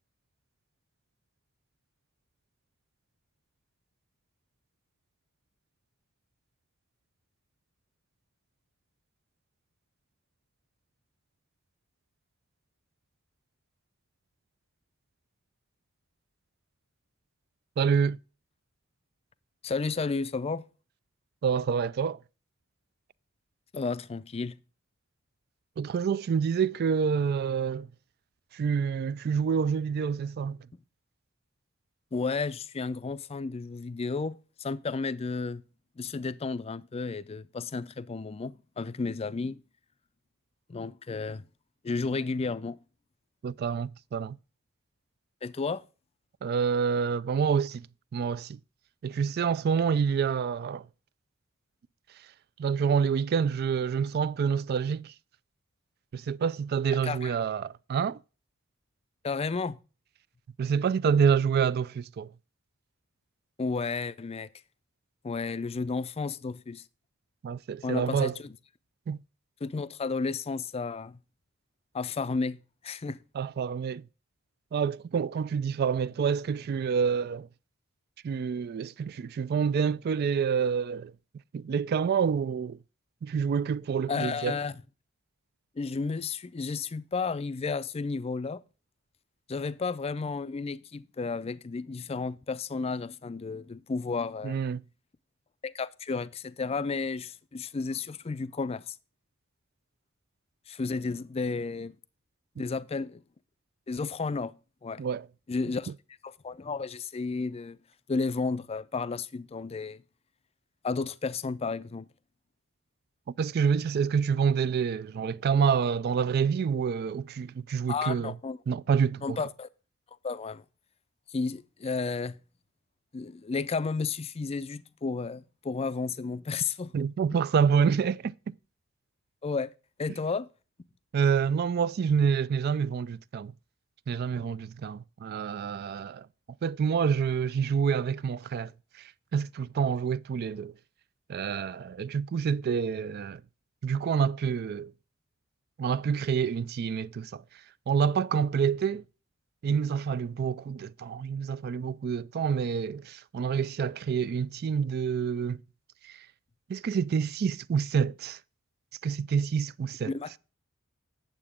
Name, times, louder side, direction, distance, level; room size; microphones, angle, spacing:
voice 1, 17.8-18.2 21.4-22.2 25.8-27.9 28.5-30.6 43.4-44.4 46.4-47.9 48.1-48.6 49.0-50.9 52.6-55.1 56.1-58.2 60.6-62.3 67.4-68.4 69.1-69.2 73.3-74.1 74.7-77.5 78.2-81.1 81.5-82.8 83.2-84.5 94.4-94.8 105.0-105.3 113.3-118.3 118.7-119.4 126.9-128.3 131.1-133.5 134.1-136.3 136.6-138.7 139.0-140.7 141.3-143.4 143.8-144.9 145.8-147.4 147.9-149.0 149.6-155.6 156.0-156.3 156.7-158.4 159.0-160.1, right 6 dB, 50° right, 0.3 m, -27 dB
voice 2, 19.6-20.6 23.7-24.6 32.1-35.6 36.0-39.6 40.7-41.5 41.8-42.8 45.4-45.8 57.0-57.3 59.2-59.8 63.6-64.5 65.2-66.8 67.8-68.6 69.6-71.2 71.9-73.2 84.1-84.7 85.8-88.6 89.5-94.6 95.6-99.0 100.7-102.0 102.6-103.2 103.9-104.6 104.8-105.0 105.5-105.9 106.2-107.8 108.1-110.0 110.8-112.1 117.9-118.6 119.2-119.7 120.2-120.6 121.3-122.4 123.1-126.9 129.4-129.7 130.0-130.5 160.1-160.4, left 4 dB, 30° left, 0.4 m, -32 dB
8.9 x 7.4 x 3.6 m
head